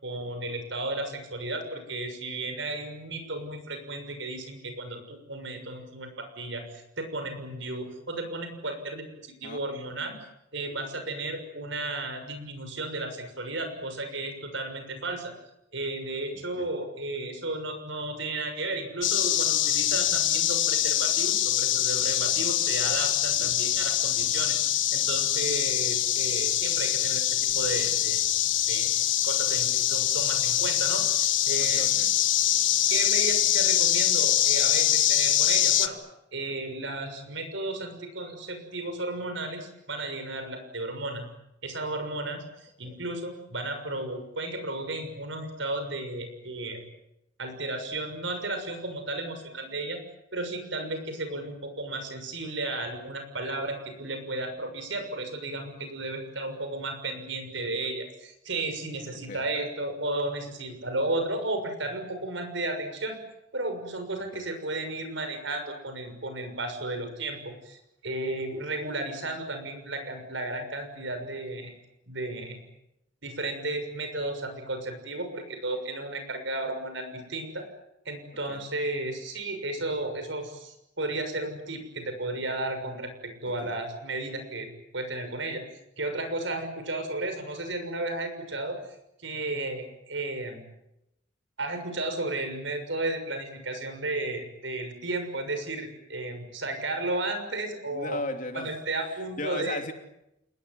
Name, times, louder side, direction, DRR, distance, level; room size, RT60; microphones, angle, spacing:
voice 1, 0.0-10.2 10.5-15.3 15.7-24.6 24.9-28.2 28.7-29.0 29.2-31.9 32.9-36.0 36.3-41.3 41.6-46.8 47.4-50.0 50.3-63.2 63.5-67.8 68.0-71.7 72.1-72.6 73.2-77.7 78.0-84.7 84.9-85.6 86.0-88.8 89.2-90.6 91.6-98.2 98.5-99.8, right 2 dB, 75° right, 7 dB, 6.5 m, -34 dB
sound 1, 19.0-35.9, left 12 dB, 75° left, 1.5 m, -24 dB
voice 2, 22.3-22.7 23.4-23.5 31.7-32.1 42.8-43.0 59.3-59.4 64.3-64.4 78.5-78.6 83.6-83.7 97.9-98.7 99.4-99.9, left 2 dB, 40° left, 5 dB, 3.0 m, -36 dB
29.0 x 20.5 x 9.4 m, 0.87 s
head